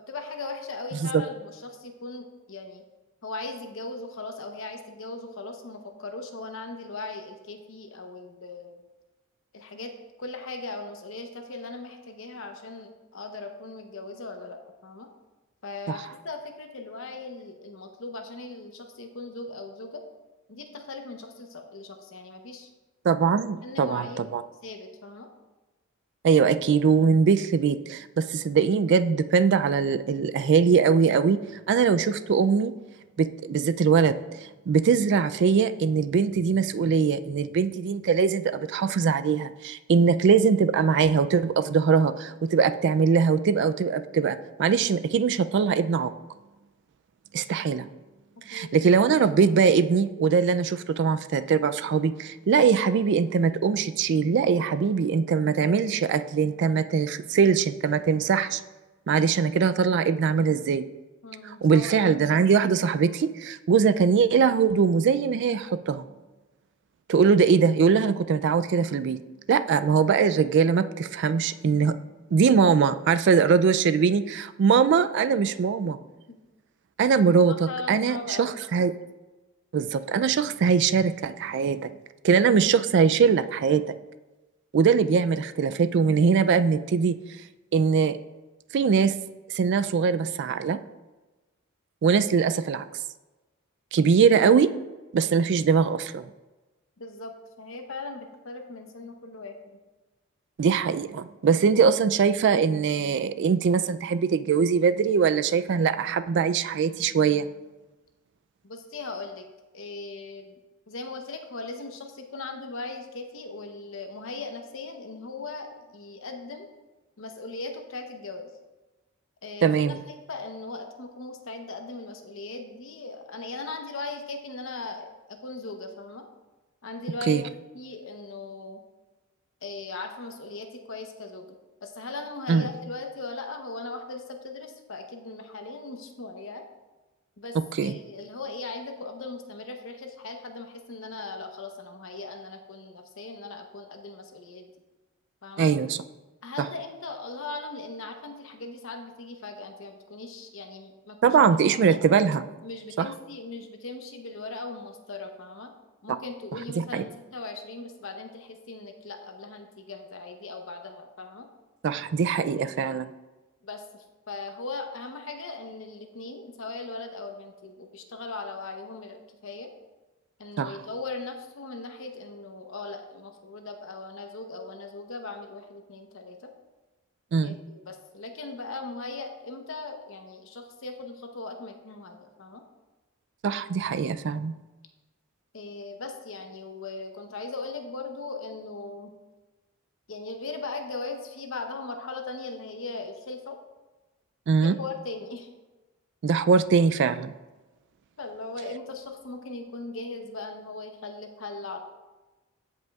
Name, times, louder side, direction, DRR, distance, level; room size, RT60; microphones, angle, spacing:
voice 1, 0.0-2.8 3.2-8.8 9.5-15.1 15.6-20.0 20.5-22.7 23.6-24.3 24.6-25.3 48.5-48.8 61.2-62.2 75.8-76.0 76.3-76.4 77.5-78.6 97.0-99.8 108.6-109.5 109.7-110.6 110.9-116.7 117.2-118.5 119.4-119.9 120.3-126.3 126.8-127.4 127.7-128.8 129.6-136.7 137.4-144.6 145.4-145.7 146.4-151.3 151.7-152.0 152.6-155.7 156.0-161.5 162.5-163.1 163.6-169.7 170.4-176.5 177.4-182.6 185.5-189.1 190.1-193.6 194.6-195.5 198.2-201.8, left 3 dB, 70° left, 5 dB, 0.9 m, -38 dB
voice 2, 23.0-24.4 26.2-31.4 31.7-32.7 33.2-46.1 47.3-47.8 48.5-58.6 59.1-60.8 61.6-66.0 67.1-69.2 69.5-71.9 72.3-76.0 77.0-78.9 79.7-81.9 82.2-83.9 84.7-87.2 87.7-88.2 88.7-89.1 89.5-90.8 92.0-92.9 93.9-94.7 95.1-96.2 100.6-107.5 119.6-120.0 127.3-127.4 132.5-132.7 137.8-137.9 145.6-146.0 151.2-152.4 153.0-153.1 156.8-157.0 161.8-163.1 170.6-170.7 177.3-177.6 183.4-184.5 194.5-194.8 196.2-197.3, right 6 dB, 55° right, 13 dB, 0.3 m, -22 dB
14.5 x 5.3 x 2.3 m, 1.1 s
head